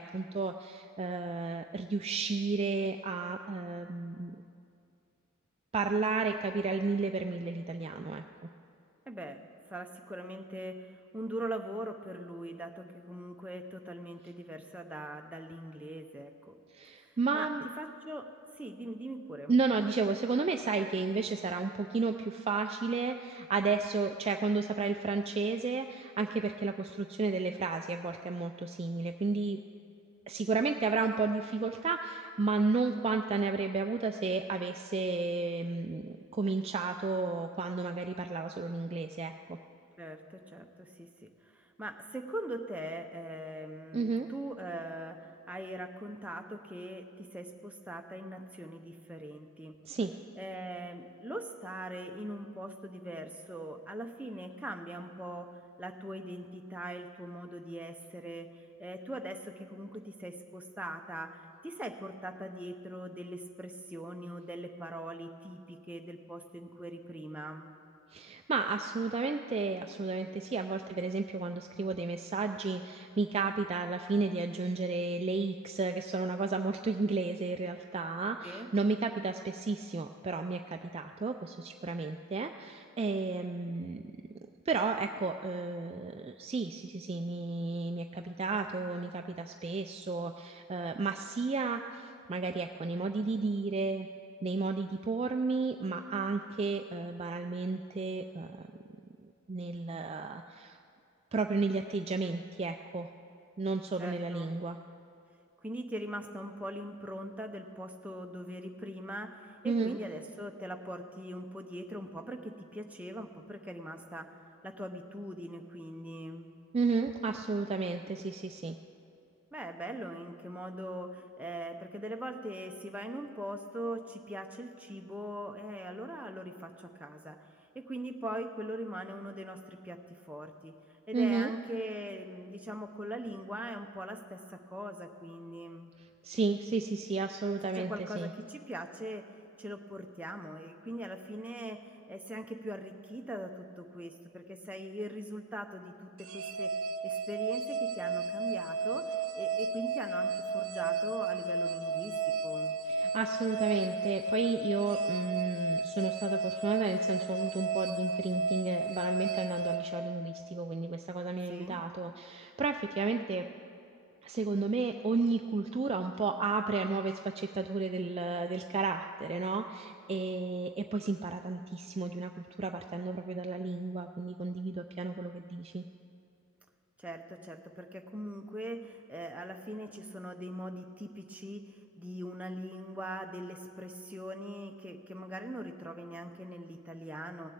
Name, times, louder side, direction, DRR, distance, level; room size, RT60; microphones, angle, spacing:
voice 1, 0.0-4.4 5.7-8.2 16.7-17.6 19.5-29.6 30.3-39.6 43.9-44.3 49.8-50.1 68.1-84.0 84.7-94.1 94.4-98.7 99.5-100.8 101.3-103.1 103.6-104.8 109.6-110.0 116.7-118.8 131.1-131.5 136.2-138.3 152.9-163.5 164.2-172.3 172.6-175.8, right 4 dB, 30° right, 5 dB, 0.3 m, -33 dB
voice 2, 9.1-9.4 9.7-10.9 11.1-16.6 17.0-17.5 17.8-18.3 18.6-19.6 40.0-49.8 50.4-55.5 55.8-58.5 58.8-61.4 61.6-67.7 78.4-78.7 104.0-104.6 105.6-114.3 114.6-116.5 119.5-127.4 127.7-130.7 131.1-135.9 137.7-139.3 139.6-146.7 147.0-152.8 161.5-161.8 177.0-187.5, right 1 dB, 5° right, 3 dB, 0.7 m, -41 dB
sound 1, 146.2-160.6, right 4 dB, 90° right, 0.7 m, -33 dB
17.5 x 7.4 x 8.5 m, 2.5 s
head